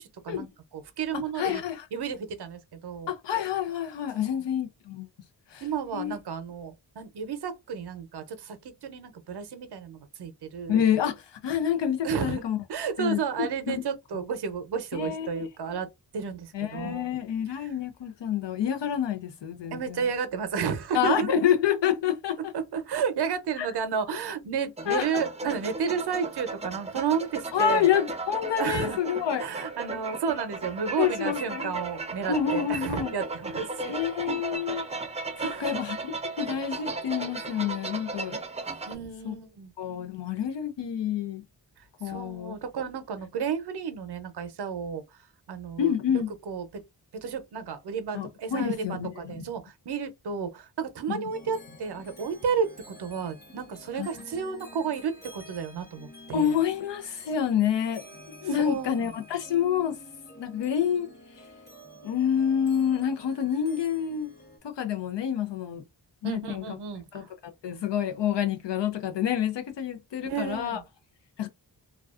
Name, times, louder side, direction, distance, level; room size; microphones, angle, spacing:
voice 1, 0.0-1.6 1.9-3.1 4.1-4.3 5.6-10.8 12.0-12.4 12.7-17.1 17.5-17.7 19.7-21.5 22.5-27.9 28.6-29.0 29.4-33.9 34.3-34.4 35.4-35.8 38.9-39.7 42.0-45.9 46.5-46.8 47.1-56.6 58.6-59.1 66.2-67.3 70.2-70.8, right 6 dB, 65° right, 0.6 m, -32 dB
voice 2, 1.4-1.9 3.1-5.1 5.5-5.6 5.9-6.1 10.7-12.6 13.0-13.8 14.1-14.2 14.9-15.8 16.5-20.1 20.9-22.5 23.6-23.7 24.9-25.1 27.5-29.5 31.0-31.7 32.3-33.1 33.8-34.8 35.4-36.1 36.4-38.4 39.2-39.3 39.8-41.4 42.0-42.5 45.8-46.3 48.1-49.4 51.1-51.2 54.0-54.1 56.3-60.0 60.4-61.1 62.0-64.3 64.6-65.8 66.2-66.6 67.1-70.8 71.4-71.5, left 9 dB, 75° left, 0.6 m, -28 dB
sound 1, 24.8-38.9, right 3 dB, 15° right, 0.4 m, -36 dB
sound 2, 51.3-64.6, equal, 20° left, 0.8 m, -50 dB
2.3 x 2.2 x 2.3 m
wide cardioid pair, 100°, 43 cm